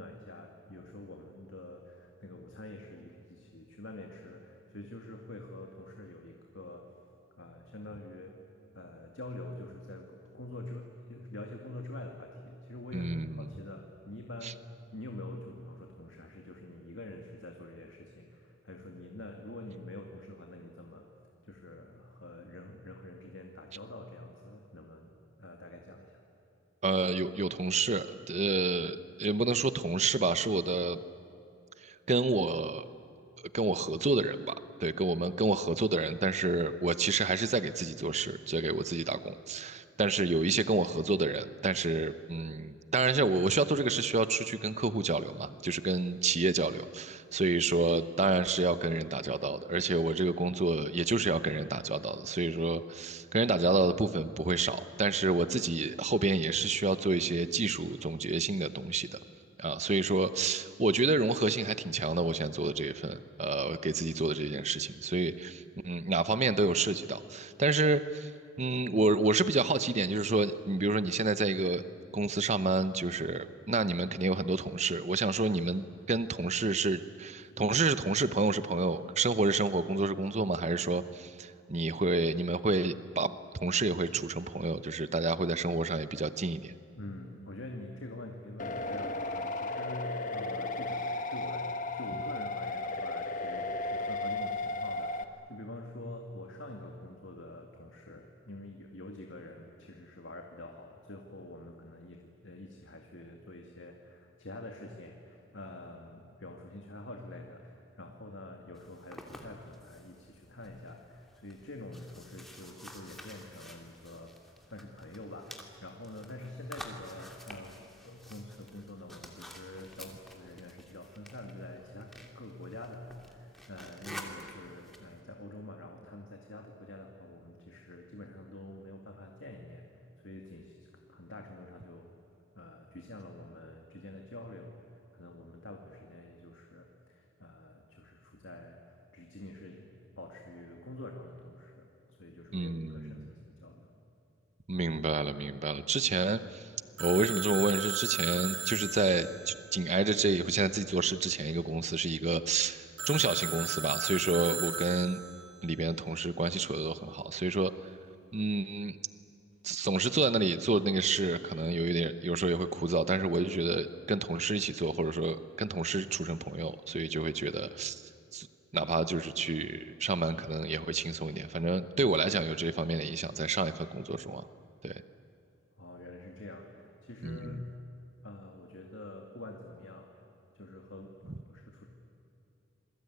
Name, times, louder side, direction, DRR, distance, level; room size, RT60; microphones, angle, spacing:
voice 1, 0.0-6.9 7.4-8.3 8.7-13.1 13.4-21.1 21.4-26.2 87.0-114.3 114.7-132.1 132.5-134.8 135.1-143.9 175.8-177.7 178.2-180.1 180.5-181.9, left 1 dB, 70° left, 2 dB, 2.3 m, -46 dB
voice 2, 12.9-13.5 14.4-14.5 26.8-31.0 31.8-32.8 33.5-34.5 34.8-59.2 59.6-68.3 68.6-71.8 72.1-83.3 83.6-86.7 142.5-143.3 144.7-146.7 147.0-155.2 155.6-157.9 158.3-159.0 159.6-168.0 168.3-168.5 168.7-174.5 174.8-175.0 177.2-177.6, right 3 dB, 35° right, 14 dB, 0.8 m, -29 dB
sound 1, 88.6-95.2, left 2 dB, 40° left, 1.6 m, -35 dB
sound 2, 108.8-125.2, equal, ahead, 2.9 m, -50 dB
Telephone, 147.0-150.6 153.0-155.5, right 7 dB, 65° right, 2.7 m, -37 dB
28.0 x 22.0 x 9.6 m, 2.8 s
head